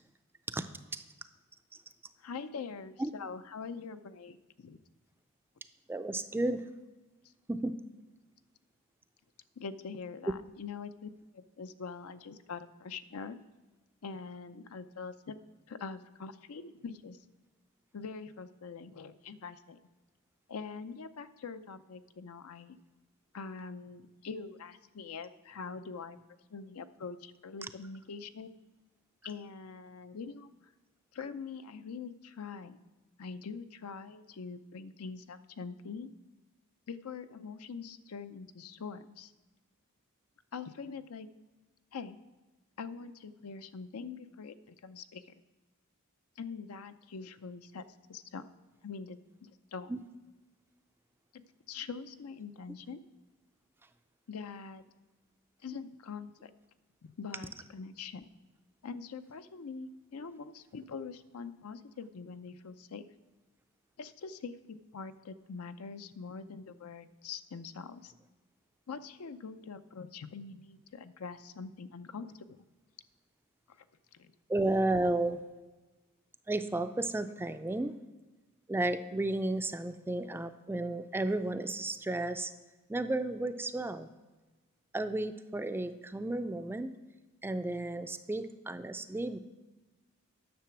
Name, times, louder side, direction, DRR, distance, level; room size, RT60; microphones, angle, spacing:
voice 1, 2.2-4.8 9.6-13.4 14.0-15.4 15.7-17.2 17.9-19.8 20.5-22.8 23.3-26.2 26.5-28.5 29.2-30.5 31.1-32.8 33.2-36.1 36.9-39.3 40.5-41.3 41.9-42.2 42.8-45.3 46.4-48.4 48.8-49.9 51.3-51.4 51.7-53.0 54.3-54.8 55.6-56.5 57.0-58.2 58.8-63.1 64.0-68.1 68.9-72.5 73.7-73.8 74.1-74.3, left 5 dB, 75° left, 11 dB, 0.5 m, -44 dB
voice 2, 5.9-6.7 7.5-7.7 49.9-50.0 74.5-75.4 76.5-78.0 78.7-82.5 82.9-84.1 84.9-87.0 87.4-89.4, right 2 dB, 10° right, 10 dB, 0.4 m, -33 dB
10.5 x 6.8 x 5.9 m, 1.2 s
head